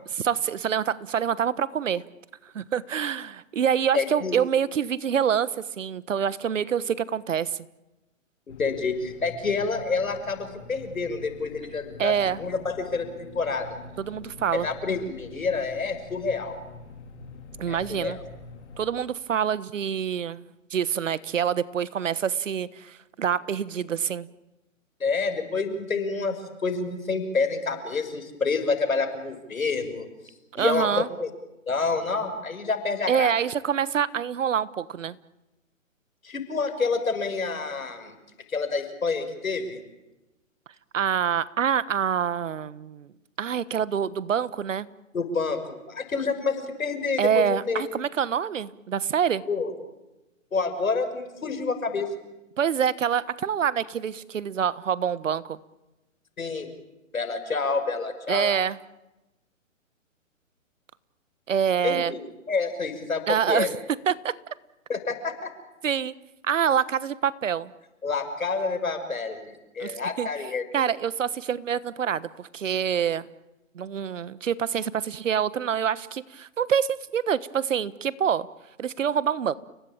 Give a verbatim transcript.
só, se- só levanta- só levantavam pra comer. E aí eu acho que eu, eu meio que vi de relance, assim, então eu acho que eu meio que eu sei o que acontece. Entendi. É que ela, ela acaba se perdendo depois dele da, da segunda É, para terceira temporada. todo mundo Mas a fala. primeira é surreal. É Imagino. surreal. Todo mundo fala de disso, né? Que ela depois começa a se dar uma perdida, assim. É, depois tem umas coisas sem pé nem cabeça, os presos vai trabalhar com o governo, e é uma Aham. confusão, não, aí já perde a É, aí graça. já começa a enrolar um pouco, né? Tipo aquela também, a, aquela da Espanha que teve, A, a, a, ai, aquela do, do banco, né? do banco, aquilo já começa a se perder depois de um É, ai, como é tempo. que é o nome da série? Pô, pô, agora fugiu a cabeça. Pois é, aquela, aquela lá, né, que eles, que eles ó, roubam o banco. Sim, bela tchau, bela tchau. É, é, Enfim, é essa aí, você sabe qual que ah, é, né? sim. Ah, La Casa de Papel. La Casa de Papel, era caliente. Cara, eu só assisti a primeira temporada, porque não tive paciência pra assistir a outra, não. Eu acho que não tem sentido, tipo assim, porque, pô, eles queriam roubar um banco.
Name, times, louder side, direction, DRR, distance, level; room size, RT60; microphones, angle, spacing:
voice 1, 0.2-2.0 2.5-5.5 5.8-7.7 12.0-12.4 14.0-14.7 17.6-18.2 18.8-20.4 20.7-24.3 30.5-31.1 33.1-35.2 40.9-43.1 43.4-44.9 47.2-49.4 52.6-55.6 58.3-58.8 61.5-62.1 63.3-63.7 64.1-64.3 65.8-66.1 66.4-67.7 69.8-70.3 70.7-73.3 73.7-78.5 78.8-79.5, right 8 dB, 65° right, 18 dB, 1.4 m, -26 dB
voice 2, 3.9-4.4 8.5-13.8 14.5-16.6 17.7-18.2 25.0-30.9 31.2-31.3 31.7-33.3 36.2-38.2 38.5-39.8 45.1-47.8 49.5-49.7 50.5-52.1 56.4-56.7 57.1-58.5 61.8-63.7 64.9-65.5 68.0-70.6, left 4 dB, 90° left, 7 dB, 6.2 m, -28 dB
sound 1, 8.5-18.9, left 3 dB, 60° left, 4.2 m, -45 dB
30.0 x 20.0 x 8.9 m, 1.0 s
hypercardioid pair, 145°, 40 cm